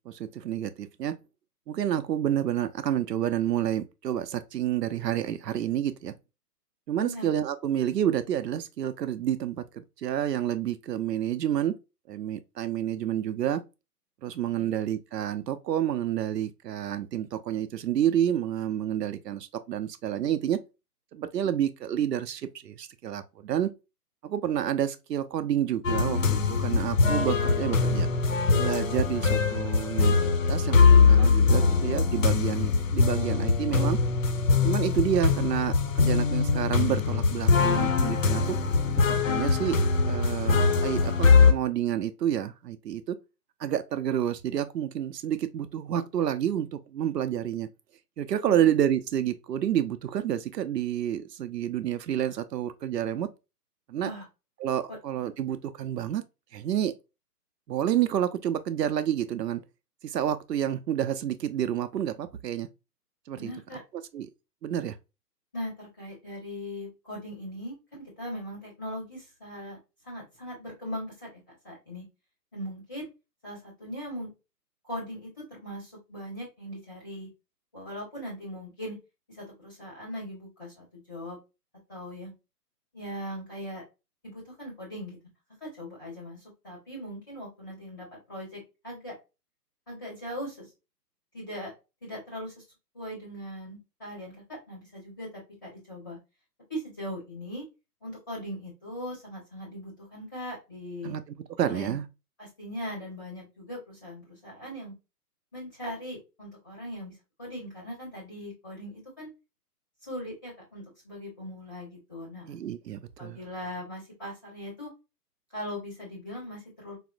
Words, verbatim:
positif negatifnya, mungkin aku benar-benar akan mencoba dan mulai coba searching dari hari hari ini gitu ya. Cuman skill yang aku miliki berarti adalah skill ker di tempat kerja yang lebih ke manajemen, time ma time management juga, terus Oke. mengendalikan toko, mengendalikan tim tokonya itu sendiri, menge mengendalikan stok dan segalanya, intinya sepertinya lebih ke leadership sih skill aku. Dan aku pernah ada skill coding juga waktu itu karena aku beker eh, bekerja, belajar di suatu universitas yang terkenal juga gitu ya di bagian di bagian I T memang. Cuman itu dia, karena kerjaan aku yang sekarang bertolak belakang dengan pendidikan aku, sepertinya sih, eee, ai apa, pengodingan itu ya, I T itu agak tergerus. Jadi aku mungkin sedikit butuh waktu lagi untuk mempelajarinya. Kira-kira kalau dari dari segi coding dibutuhkan nggak sih, Kak, di segi dunia freelance atau kerja remote? Karena Wah, kalau kod kalau dibutuhkan banget, kayaknya nih boleh nih kalau aku coba kejar lagi gitu dengan sisa waktu yang udah sedikit di rumah pun nggak apa-apa kayaknya. Seperti itu, benar, Kak. Kak. Apa masih bener ya? Nah, terkait dari coding ini, kan kita memang teknologi sa sangat sangat berkembang pesat ya, Kak, saat ini. Dan mungkin salah satunya mung coding itu termasuk banyak yang dicari. Walaupun nanti mungkin di satu perusahaan lagi buka suatu job atau yang yang kayak dibutuhkan coding gitu. Nah, Kakak coba aja masuk, tapi mungkin waktu nanti mendapat project agak agak jauh ses tidak tidak terlalu sesuai dengan keahlian Kakak, nah bisa juga tapi Kak dicoba. Tapi sejauh ini untuk coding itu sangat-sangat dibutuhkan Kak di Sangat dibutuhkan oleh ya? pastinya dan banyak juga perusahaan-perusahaan yang mencari untuk orang yang bisa coding karena kan tadi coding itu kan sulit ya Kak untuk sebagai pemula gitu. Nah, I iya betul. apabila masih pasarnya itu kalau bisa dibilang masih terlalu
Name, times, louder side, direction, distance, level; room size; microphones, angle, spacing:
voice 1, 0.1-1.2 1.7-6.1 6.9-11.7 12.1-13.6 14.2-20.6 21.1-23.7 24.2-28.1 28.6-30.2 30.5-34.0 34.6-38.6 39.3-39.8 40.1-43.2 43.6-47.7 48.2-53.3 53.9-54.1 54.6-56.2 56.5-56.9 57.7-59.6 60.0-62.7 63.3-63.5 64.1-64.3 64.6-65.0 101.0-101.2 101.6-102.0 112.4-113.4, right 10 dB, 80° right, 0.6 m, -29 dB
voice 2, 6.9-7.3 14.5-14.7 31.2-31.3 31.6-31.7 48.4-48.7 54.0-54.2 54.9-55.0 63.3-63.8 65.5-69.8 70.0-72.1 72.5-73.0 73.4-74.3 74.8-77.3 77.7-79.0 79.3-81.4 81.9-82.3 82.9-83.8 84.2-85.2 85.6-89.1 89.9-90.7 91.3-91.7 92.0-92.6 92.9-95.3 95.6-96.2 96.7-97.6 98.0-101.2 101.6-102.0 102.4-104.9 105.5-109.3 110.0-112.5 113.2-114.9 115.5-117.0, equal, 15° left, 0.7 m, -39 dB
sound 1, 25.8-41.5, left 4 dB, 55° left, 0.5 m, -22 dB
4.2 x 2.0 x 2.5 m
hypercardioid pair, 160°, 49 cm